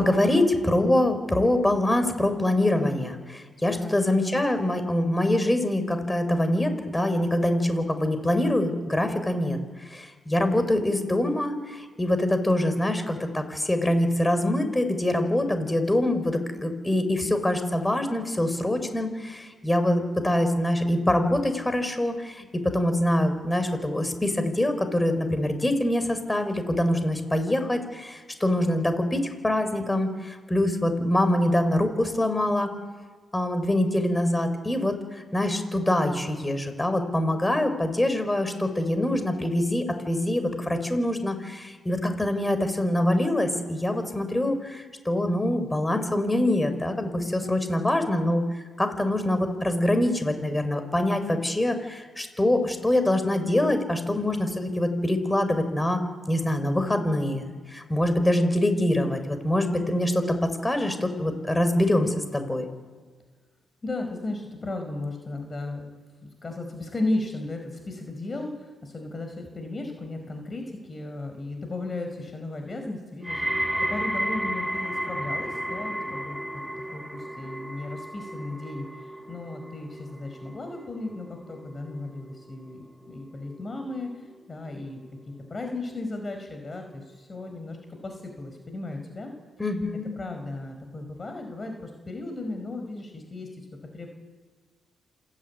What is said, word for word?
Говорить про, про баланс, про планирование. Я что-то замечаю, в мо- в моей жизни как-то этого нет, да, я никогда ничего как бы не планирую, графика нет. Я работаю из дома, и вот это тоже, знаешь, как-то так все границы размыты, где работа, где дом, вот, к- и, и все кажется важным, все срочным. Я вот пытаюсь, знаешь, и поработать хорошо, и потом вот знаю, знаешь, вот его список дел, которые, например, дети мне составили, куда нужно поехать, что нужно докупить к праздникам. Плюс вот мама недавно руку сломала, а, две недели назад, и вот, знаешь, туда еще езжу, да, вот помогаю, поддерживаю, что-то ей нужно, привези, отвези, вот к врачу нужно. И вот как-то на меня это все навалилось, и я вот смотрю, что, ну, баланса у меня нет, да, как бы все срочно важно, но как-то нужно вот разграничивать, наверное, понять вообще, что, что я должна делать, а что можно все-таки вот перекладывать на, не знаю, на выходные, может быть, даже делегировать. Вот, может быть, ты мне что-то подскажешь, что вот разберемся с тобой. Да, ты знаешь, это правда может иногда казаться бесконечным, да, этот список дел, особенно когда все это вперемешку, нет конкретики, э, и добавляются еще новые обязанности, видишь, до поры до времени ты справлялась, да, у тебя был какой-то такой пусть и не расписанный день, но ты все задачи могла выполнить, но как только, да, навалилась и, и болезнь мамы, да, и какие-то праздничные задачи, да, то есть все немножечко посыпалось, понимаю тебя. Это Мгм. правда, такое бывает, бывает просто периодами, но видишь, если есть у тебя потребность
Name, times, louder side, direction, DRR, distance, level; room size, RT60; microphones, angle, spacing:
voice 1, 0.0-22.5 22.7-32.7 33.3-35.0 35.3-48.4 48.8-56.0 56.3-57.4 57.7-62.6 89.6-90.1, left 1 dB, 15° left, 8 dB, 5.2 m, -24 dB
voice 2, 3.7-4.0 47.4-47.9 63.8-65.9 66.2-76.4 76.9-85.0 85.5-87.8 88.0-89.3 90.1-93.6 93.9-94.1, left 2 dB, 35° left, 4 dB, 5.0 m, -35 dB
sound 1, 73.2-84.4 84.7-85.2 85.9-86.0, right 1 dB, 10° right, 2.9 m, -33 dB
27.5 x 12.0 x 9.6 m, 1.5 s
supercardioid pair, 60°, 0 cm